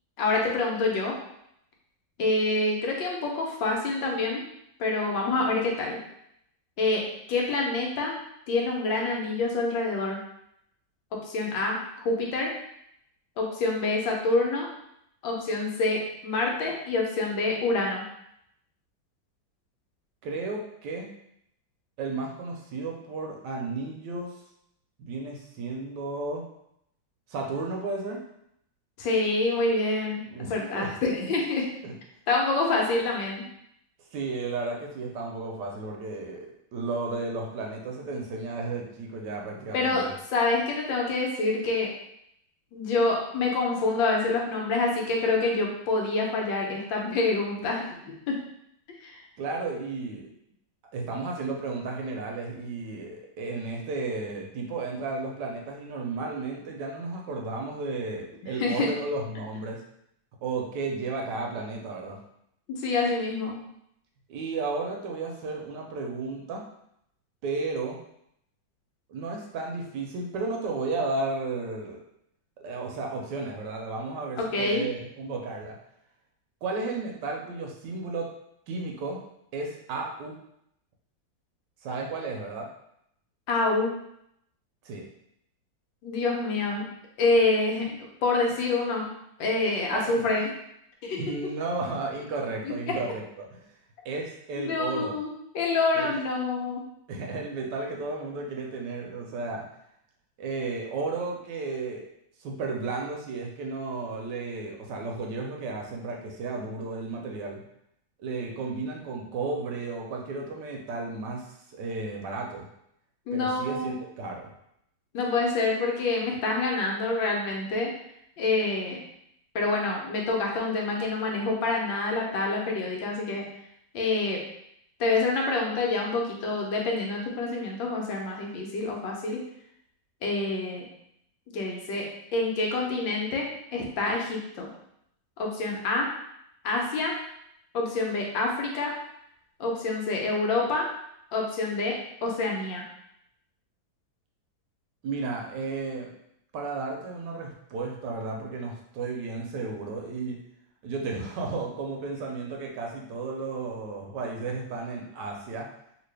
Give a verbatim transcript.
Ahora te pregunto yo, eh, creo que es un poco fácil también, pero vamos a ver qué tal. Eh, ¿qué planeta tiene un gran anillo a su alrededor? Opción A, Júpiter. Opción B, Saturno. Opción C, Marte. Y opción D, Urano. Creo que el más conocido por anillos viene siendo Saturno, ¿puede ser? Sí, muy bien, acertaste. Está un poco fácil también. Sí, la verdad que sí está un poco fácil porque lo de los planetas se te enseña desde chico ya Pero, prácticamente. ¿sabes qué te tengo que decir? Que yo me confundo a veces los nombres, así que creo que yo podía fallar esta pregunta. Claro, y estamos haciendo preguntas generales y en este tipo entran los planetas y normalmente ya no nos acordamos de el orden de los nombres o qué lleva cada planeta, ¿verdad? Sí, así mismo. Y ahora te voy a hacer una pregunta, pero no es tan difícil, pero no te voy a dar, eh, o sea, opciones, ¿verdad? Vamos a ver si Ok. podés invocarla. ¿Cuál es el metal cuyo símbolo químico es A U? ¿Sabes cuál es, verdad? Au, Sí. Dios mío. Eh, por decir uno, eh, azufre. No, incorrecto, incorrecto. Es el oro. No, el oro El, no. el metal que todo el mundo quiere tener. O sea, eh, oro que súper blando si es que no le... O sea, los joyeros lo que hacen para que sea duro el material, le combinan con cobre o cualquier otro metal más eh, barato, pero sigue siendo No, caro. no puede ser porque me estás ganando realmente. Eh, pero bueno, me tocaste un tema que no manejo para nada la tabla periódica, así que eh, te voy a hacer una pregunta ya un poquito, dependiendo de tus conocimientos, va a ser más difícil o fácil. eh, que dice, ¿en qué continente está Egipto? Opción A, Asia. Opción B, África. Opción C, Europa. Opción D, Oceanía. Mira, eh, para darte una respuesta, ¿verdad? Porque no estoy bien seguro y yo tengo como pensamiento que casi todos los países están en Asia,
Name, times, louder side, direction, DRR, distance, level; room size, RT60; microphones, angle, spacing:
voice 1, 0.2-1.1 2.2-4.4 4.8-6.0 6.8-7.0 7.3-8.2 8.5-10.2 11.2-12.5 13.4-14.7 15.2-18.0 29.0-30.2 30.5-31.7 32.3-33.4 39.7-40.1 40.3-41.9 42.7-48.3 49.0-49.2 58.6-58.9 62.7-63.6 74.4-74.9 83.5-83.9 86.0-86.8 87.2-89.1 89.4-90.5 91.0-91.2 92.6-93.0 94.6-96.8 113.3-114.0 115.1-117.9 118.4-119.0 119.5-123.4 123.9-124.4 125.0-129.4 130.2-130.8 131.5-134.7 135.4-136.1 136.6-137.1 137.7-138.9 139.6-140.9 141.3-142.0 142.2-142.8, left 3 dB, 80° left, 0 dB, 1.4 m, -27 dB
voice 2, 20.2-21.1 22.0-24.3 25.0-26.4 27.3-28.2 30.3-30.9 31.8-31.9 34.1-40.1 49.4-50.3 50.9-59.8 60.4-62.2 64.3-66.6 67.4-68.0 69.1-72.0 72.6-75.8 76.6-78.3 78.7-79.2 79.5-80.3 81.8-82.7 84.8-85.1 89.9-90.3 91.2-93.6 94.0-95.2 95.9-96.1 97.1-99.6 100.4-102.0 102.4-107.6 108.2-112.7 113.3-114.5 145.0-146.1 146.5-150.4 150.8-155.7, right 3 dB, 75° right, 1 dB, 1.1 m, -33 dB
3.0 x 2.8 x 3.2 m, 0.75 s
omnidirectional pair, 2.0 m